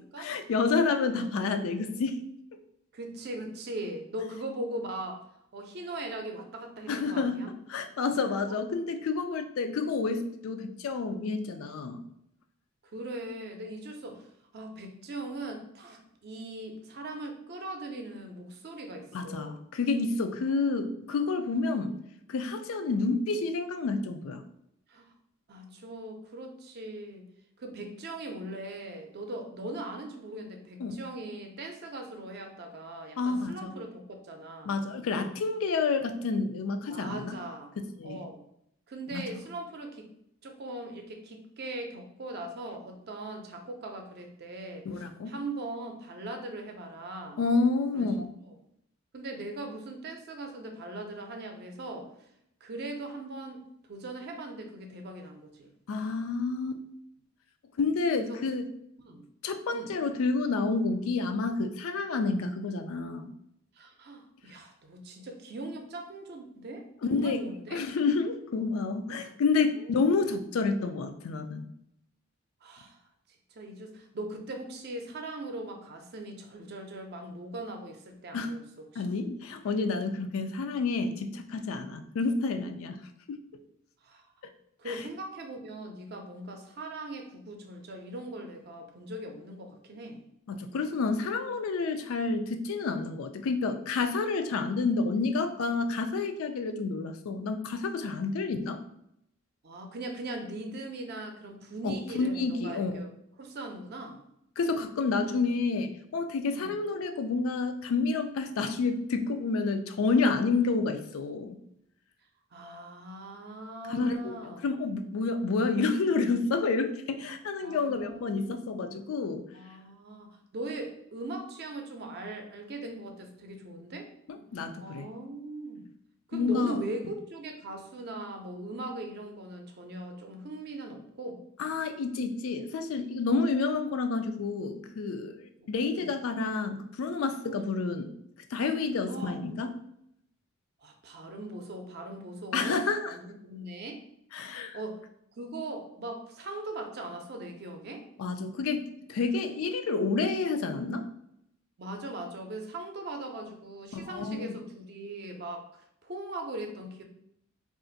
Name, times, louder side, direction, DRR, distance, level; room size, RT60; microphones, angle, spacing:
voice 1, 0.2-2.2 6.9-7.4 7.7-12.0 19.1-21.9 22.3-24.4 30.8-31.0 33.2-33.7 34.7-37.4 38.0-38.2 39.1-39.2 44.9-45.3 47.4-48.3 55.9-56.8 57.8-58.7 59.4-63.3 67.1-67.4 67.7-71.6 78.3-78.6 79.0-83.0 83.3-83.4 84.4-84.5 84.8-85.0 90.5-98.8 101.8-103.0 104.6-111.6 113.9-119.4 124.3-125.1 126.3-126.8 131.6-138.1 138.5-139.7 142.5-143.2 144.3-144.8 148.2-151.0 153.9-154.6, left 4 dB, 90° left, 8 dB, 0.4 m, -29 dB
voice 2, 2.9-5.2 5.5-7.5 8.4-8.5 12.9-14.3 14.5-19.6 22.9-23.0 24.9-25.1 25.5-27.2 27.6-34.8 36.9-37.7 38.0-38.4 38.9-40.1 40.4-47.4 47.9-48.1 49.1-52.1 52.6-53.6 53.9-55.7 58.2-58.4 59.1-59.3 59.7-59.9 63.7-67.8 69.7-69.9 72.6-73.0 73.5-78.6 78.9-79.0 84.0-84.2 84.8-90.2 98.4-98.5 99.6-103.1 103.4-104.2 106.5-106.8 112.5-114.7 117.6-118.7 119.5-124.1 124.3-124.4 124.8-125.9 126.3-131.4 135.6-135.7 136.0-136.1 139.1-139.3 140.8-142.8 143.1-143.9 144.7-145.0 145.4-148.0 151.8-157.0, right 2 dB, 50° right, 4 dB, 0.5 m, -40 dB
2.5 x 2.4 x 3.8 m, 0.75 s
head